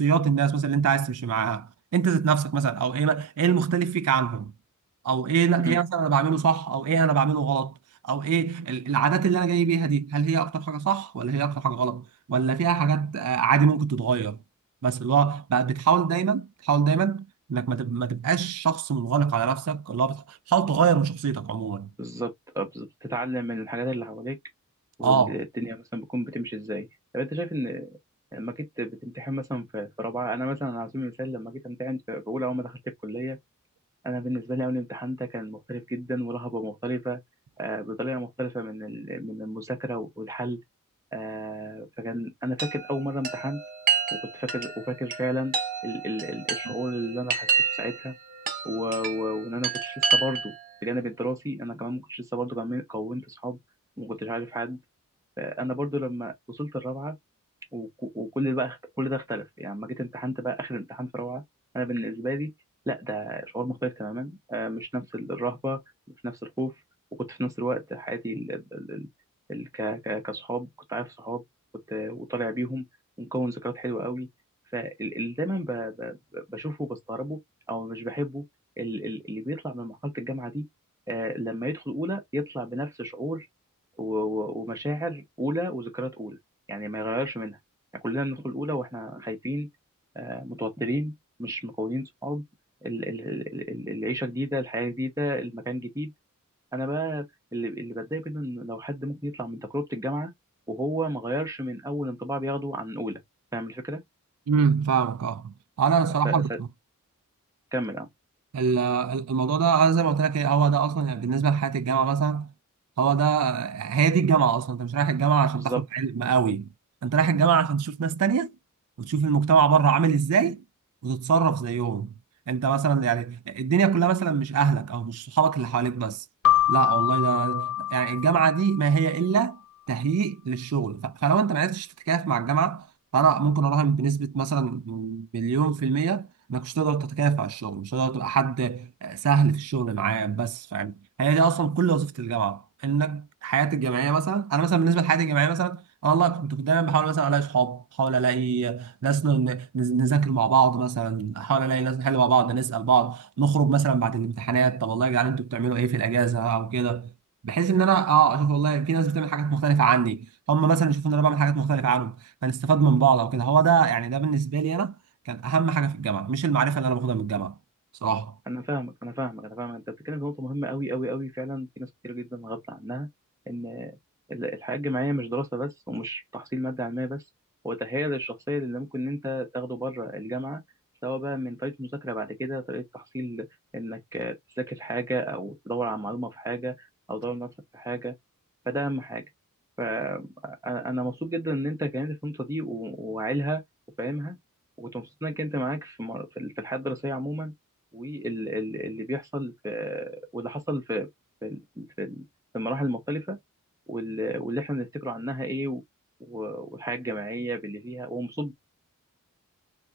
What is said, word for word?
شخصيات الناس مثلا اللي انت عايز تمشي معاها، انت ذات نفسك مثلا، او ايه ايه المختلف فيك عنهم، او ايه لا ايه مم. مثلا انا بعمله صح او ايه انا بعمله غلط، او ايه ال- العادات اللي انا جاي بيها دي، هل هي اكتر حاجه صح ولا هي اكتر حاجه غلط، ولا فيها حاجات آه، عادي ممكن تتغير. بس اللي هو بقى بتحاول دايما تحاول دايما انك ما تب- ما تبقاش شخص منغلق على نفسك، اللي هو بتحاول تغير من شخصيتك عموما. بالظبط، آه، بالظبط. تتعلم من الحاجات اللي حواليك اه. والدنيا مثلا بتكون بتمشي ازاي. طب انت شايف ان لما جيت بتمتحن مثلا في في رابعه، انا مثلا على سبيل المثال لما جيت امتحن في في اولى اول ما دخلت الكليه، انا بالنسبه لي اول امتحان ده كان مختلف جدا ورهبه مختلفه، آه، بطريقه مختلفه من ال- من المذاكره والحل. آه، فكان انا فاكر اول مره امتحنت، وكنت فاكر وفاكر فعلا ال ال ال الشعور اللي انا حسيته ساعتها، و- و- وان انا كنتش لسه برضه في الجانب الدراسي، انا كمان ما كنتش لسه برضه كمان كونت صحاب وما كنتش عارف حد. فانا برضه لما وصلت الرابعه وك- وكل بقى اخت- كل ده اختلف، يعني لما جيت امتحنت بقى اخر امتحان في روعه، انا بالنسبه لي لا، ده شعور مختلف تماما، آه، مش نفس الرهبه، مش نفس الخوف. وكنت في نفس الوقت حياتي ال ال ال ال ك ك كصحاب، كنت عارف صحاب، كنت وطالع بيهم ومكون ذكريات حلوه قوي. فاللي دايما ب ب ب- بشوفه وبستغربه او مش بحبه، ال- ال- اللي بيطلع من مرحله الجامعه دي، آه، لما يدخل اولى يطلع بنفس شعور و- و- ومشاعر اولى وذكريات اولى، يعني ما يغيرش منها. يعني كلنا بندخل الأولى وإحنا خايفين، آه، متوترين، مش مكونين صحاب. ال- ال- ال- ال- العيشة جديدة، الحياة جديدة، المكان جديد. أنا بقى اللي اللي بتضايق منه إن لو حد ممكن يطلع من تجربة الجامعة وهو ما غيرش من أول انطباع بياخده عن أولى. فاهم الفكرة؟ امم فاهمك. اه. انا الصراحه فكمل أه. ال- الموضوع ده انا زي ما قلت لك ايه، هو ده اصلا يعني بالنسبه لحياه الجامعه مثلا، هو ده هي دي الجامعه اصلا. انت مش رايح الجامعه عشان تاخد بالظبط. علم قوي، انت رايح الجامعه عشان تشوف ناس تانية وتشوف المجتمع بره عامل ازاي وتتصرف زيهم. انت مثلا يعني الدنيا كلها مثلا مش اهلك او مش صحابك اللي حواليك بس، لا والله ده يعني الجامعه دي ما هي الا تهيئ للشغل. ف- فلو انت ما عرفتش تتكيف مع الجامعه، فانا ممكن اراهن بنسبه مثلا مليون في الميه انك مش هتقدر تتكيف على الشغل، مش هتقدر تبقى حد سهل في الشغل معاه. بس فاهم، هي دي اصلا كل وظيفه الجامعه، انك حياتي الجامعيه مثلا، انا مثلا بالنسبه لحياتي الجامعيه مثلا، انا والله كنت كنت دايما بحاول مثلا الاقي صحاب، بحاول الاقي ناس ن- ن- نذاكر مع بعض مثلا، احاول الاقي ناس نحل مع بعض، نسال بعض، نخرج مثلا بعد الامتحانات، طب والله يا جدعان انتوا بتعملوا ايه في الاجازه او كده، بحيث ان انا اه اشوف والله في ناس بتعمل حاجات مختلفه عني، هم مثلا يشوفوا ان انا بعمل حاجات مختلفه عنهم، فنستفاد من بعض او كده. هو ده يعني ده بالنسبه لي انا كان اهم حاجه في الجامعه، مش المعرفه اللي انا باخدها من الجامعه بصراحه. أنا فاهمك أنا فاهمك أنا فاهمك أنت بتتكلم في نقطة مهمة أوي أوي أوي فعلا، في ناس كتير جدا غافلة عنها. إن ال- الحياة الجامعية مش دراسة بس ومش تحصيل مادة علمية بس، هو تهيئة للشخصية اللي ممكن إن أنت تاخده بره الجامعة، سواء بقى من طريقة مذاكرة بعد كده، طريقة تحصيل، إنك تذاكر حاجة أو تدور على معلومة في حاجة أو تدور نفسك في حاجة. فده أهم حاجة. فأنا أنا مبسوط جدا إن أنت كلمت في النقطة دي و- وعيلها وفاهمها، وكنت مبسوط إنك أنت معاك في مر- في ال- في الحياة الدراسية عموما، واللي بيحصل في واللي حصل في في في في المراحل المختلفة، وال- واللي احنا بنفتكره عنها ايه، و- والحياة الجامعية باللي فيها، ومبسوط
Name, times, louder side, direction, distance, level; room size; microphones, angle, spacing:
voice 1, 0.0-1.7 1.9-4.5 5.0-7.7 8.0-14.4 14.8-21.9 25.0-25.3 46.7-46.8 104.5-106.7 108.5-112.5 113.0-116.7 117.0-118.5 119.0-120.6 121.0-122.1 122.5-126.2 126.7-129.6 129.9-132.8 133.1-140.9 141.2-157.1 157.4-162.2 162.4-165.0 165.3-167.5 168.0-168.3, right 6 dB, 80° right, 0.4 m, -23 dB
voice 2, 22.0-24.4 25.0-26.9 27.1-28.0 28.3-33.4 34.0-37.2 37.6-40.6 41.1-43.6 44.1-45.5 45.8-47.5 47.8-48.1 48.6-50.5 50.8-53.6 54.0-54.8 55.4-57.1 57.7-61.4 61.7-62.5 62.9-65.8 66.2-66.7 67.3-69.1 69.5-71.4 71.9-72.8 73.2-74.3 74.7-77.4 77.7-78.4 78.8-80.7 81.1-83.5 84.0-86.4 86.7-87.6 88.0-89.7 90.1-91.1 91.4-92.4 92.8-96.1 96.7-97.2 97.5-100.3 100.7-103.2 103.5-104.0 106.2-106.6 107.7-108.1 115.6-115.8 168.5-173.1 173.5-173.9 174.3-177.2 177.6-180.6 181.0-183.5 183.7-188.1 188.6-189.2 189.8-193.6 194.0-194.4 194.8-197.5 197.9-201.1 201.4-202.2 202.5-203.4 203.9-205.8 206.2-208.5, right 1 dB, 15° right, 1.0 m, -32 dB
Chime, 42.6-50.7, right 6 dB, 40° right, 1.1 m, -29 dB
Keyboard (musical), 126.4-129.0, left 13 dB, 75° left, 0.4 m, -25 dB
4.3 x 2.7 x 2.3 m
head